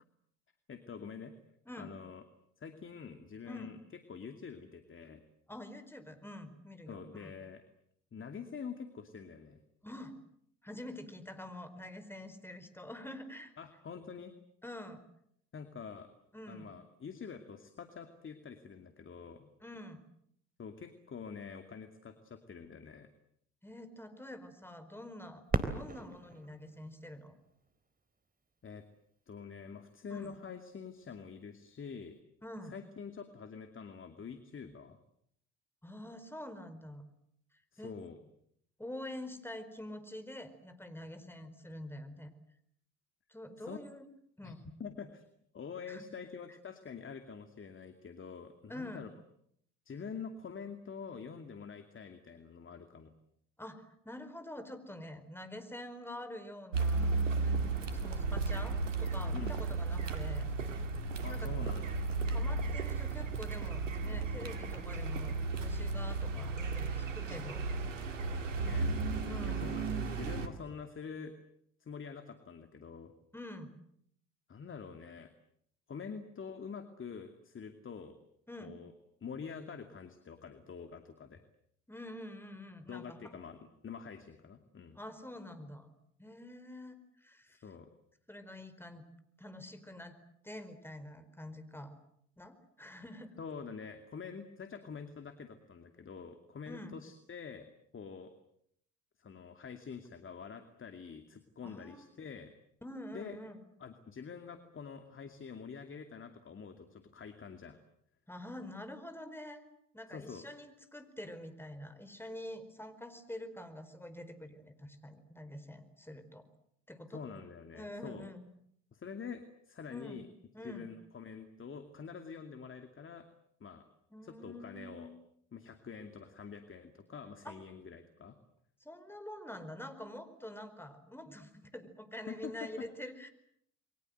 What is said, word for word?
えっと、ごめんね。あうん。の、最近自うん。分結構 YouTube 見てて、あ、YouTube。うん。見るよ。そう、うん。で、投げ銭を結構してんだよね。あ、初めて聞いたかも。投げ銭してる人。あ、本当に？うん。なんか、あの、うん。まあ、YouTube だとスパチャって言ったりするんだけど、うん。そう、結構ね、お金使っちゃってるんだよね。えー、例えばさ、どんな、どんなものに投げ銭してるの？えっとね、まあ、普通のうん。配信者もいるし、うん。最近ちょっと始めたのは VTuber。ああ、そうなんだ。え、そ応援したい気持ちで、やっぱり投げ銭するんだよね。ど、う、どういう、そう、うん。応援したい気持ち確かにあるかもしれないけど、うなんだろん。う。自分のコメントを読んでもらいたいみたいなのもあるかも。あ、なるほど。ちょっとね、投げ銭があるような、そのスパチャとか見たことがなくて、なあ、んか、そうなんだ。ハマってると結構でもね、テレビとかでも虫歯とかね、聞くけど、ね。うん、自分もそんなするつもりはなかったんだけど、うん、なんだろうね。コメントをうまくすると、うん、こう、盛り上がる感じってわかる？動画とかで。うん、うん、うん、うん。なんかは、動画っていうか、まあ、生配信かな。うん。あ、そうなんだ。へえ、そう。それがいいかん、楽しくなって、みたいな感じかな。そうだね。コメント、最初はコメントだけだったんだけど、コメントうん。して、こう、その配信者が笑ったり、突っ込んだりしあて、あ、うん、うん、うん。で、あ、自分がこの配信を盛り上げれたなとか思うとちょっと快感じゃん。ああ、なるほどね。なんかそう一緒にそう。作ってるみたいな、一緒に参加してる感がすごい出てくるよね。確かに。投げ銭すると。ってこと？そうなんだよね。うん、うん、そう。それで、さらうん、に自うん、分のコメントを必ず読んでもらえるから、まあ、うちょっとお金ーん。をまあひゃくえんとかさんびゃくえんとか、まあ、あ、せんえんぐらいとか。そんなもんなんだ。なんかもっとなんか、もっとなんかお金みんな入れてる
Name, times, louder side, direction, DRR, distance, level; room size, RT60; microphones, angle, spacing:
voice 1, 0.7-1.3 1.8-2.2 2.6-3.8 4.1-5.2 6.9-7.6 8.1-9.6 13.6-14.3 15.5-16.1 16.5-19.5 20.6-23.1 28.6-28.9 29.3-32.2 32.7-35.0 37.7-38.2 43.6-43.8 44.4-45.2 45.5-49.1 49.9-53.1 59.3-59.6 61.2-62.0 68.6-68.9 69.4-71.3 71.8-73.1 74.5-75.3 75.9-78.2 78.6-78.9 79.2-81.4 82.9-83.6 83.8-85.0 87.5-87.9 93.4-97.7 97.9-98.3 99.2-102.5 103.1-103.4 103.8-107.8 110.1-110.4 117.1-118.3 118.9-120.3 120.6-123.3 123.6-123.8 124.2-125.1 125.5-128.4 132.3-132.7, left 6 dB, 35° left, 8 dB, 2.5 m, -46 dB
voice 2, 3.4-3.8 5.5-7.3 9.8-10.1 10.6-13.5 14.6-15.0 16.3-16.7 19.6-20.1 23.6-25.4 25.7-27.3 30.1-30.4 32.4-32.8 35.8-37.0 37.8-38.0 38.8-42.3 43.3-44.1 44.4-44.6 45.9-46.1 48.7-49.1 53.6-57.6 57.9-60.5 61.3-61.5 62.3-67.6 69.2-69.8 73.3-73.8 78.5-78.8 81.9-83.2 84.9-85.9 86.2-87.6 88.3-89.0 89.4-90.2 90.4-91.9 92.4-93.3 96.7-97.0 101.6-102.1 102.8-103.6 108.3-109.6 109.9-116.4 116.9-117.2 117.7-118.5 119.9-120.2 120.5-120.9 124.1-125.2 127.4-127.6 128.8-133.3, left 1 dB, 5° left, 9 dB, 4.7 m, -46 dB
Fireworks, 25.5-28.2 28.9-29.0 29.7-30.2 32.1-32.2, right 3 dB, 25° right, 4.0 m, -38 dB
Car, 56.7-70.5, right 3 dB, 90° right, 2.4 m, -34 dB
29.5 x 23.0 x 7.9 m, 0.71 s
hypercardioid pair, 65°, 37 cm